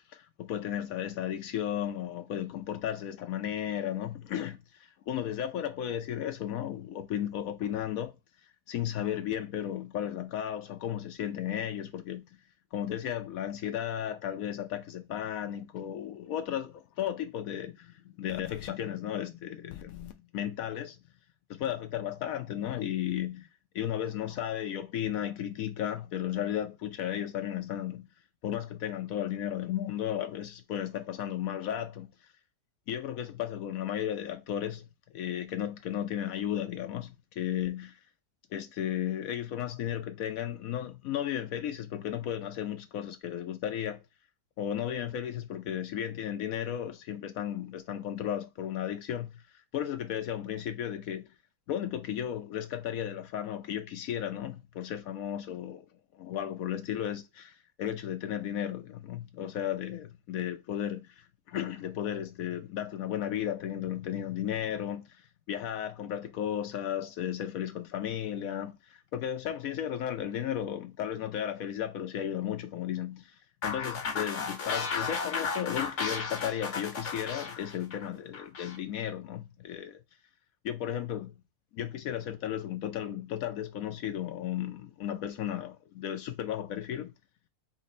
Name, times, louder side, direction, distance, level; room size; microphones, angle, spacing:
voice 1, 0.0-8.1 8.7-12.4 12.7-21.0 21.5-23.5 23.7-28.1 28.4-32.1 32.9-34.9 35.1-38.0 38.5-44.0 44.6-49.4 49.7-51.3 51.7-55.9 56.1-80.0 80.6-81.4 81.7-87.1, left 10 dB, 70° left, 0.9 m, -34 dB
sound 1, 73.6-78.8, left 5 dB, 50° left, 1.2 m, -34 dB
4.1 x 3.1 x 4.1 m
omnidirectional pair, 1.7 m